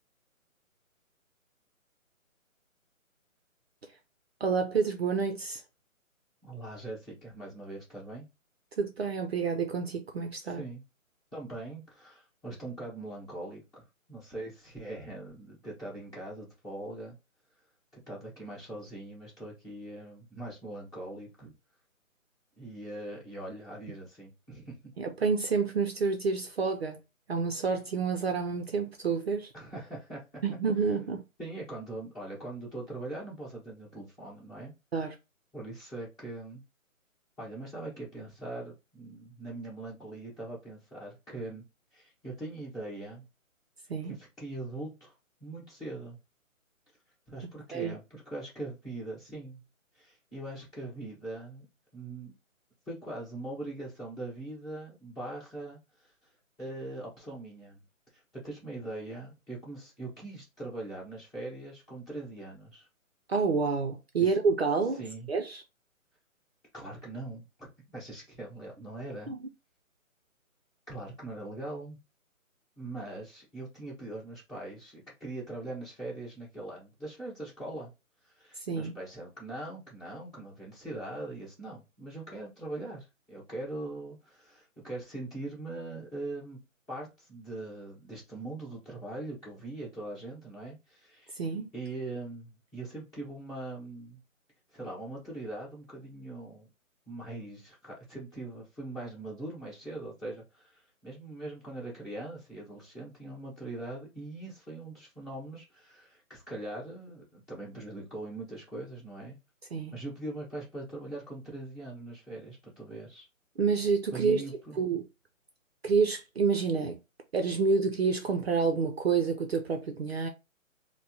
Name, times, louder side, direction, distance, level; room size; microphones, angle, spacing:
voice 1, 4.4-5.6 8.8-10.6 25.0-27.0 27.3-29.5 30.4-31.2 34.9-35.2 43.9-44.2 47.7-47.9 63.3-65.0 65.3-65.6 69.3-69.4 78.6-78.9 91.4-91.7 109.7-109.9 113.6-114.4 114.8-115.0 115.8-117.0 117.3-120.3, right 5 dB, 50° right, 0.5 m, -28 dB
voice 2, 6.4-8.3 10.4-10.8 11.3-17.2 17.9-21.5 22.6-24.8 29.5-30.4 31.4-34.7 35.5-36.6 37.4-41.7 41.9-43.3 44.1-45.1 45.4-46.2 47.3-49.6 49.9-51.7 51.9-52.3 52.9-56.1 56.6-57.8 58.1-62.9 64.2-64.3 65.0-65.3 66.7-69.3 70.9-72.0 72.8-77.9 78.2-86.6 86.9-91.4 91.7-94.2 94.7-96.7 97.1-109.4 109.9-113.3 114.1-114.8, right 2 dB, 10° left, 1.4 m, -41 dB
4.3 x 2.1 x 2.9 m
figure-of-eight pair, 145°, 41 cm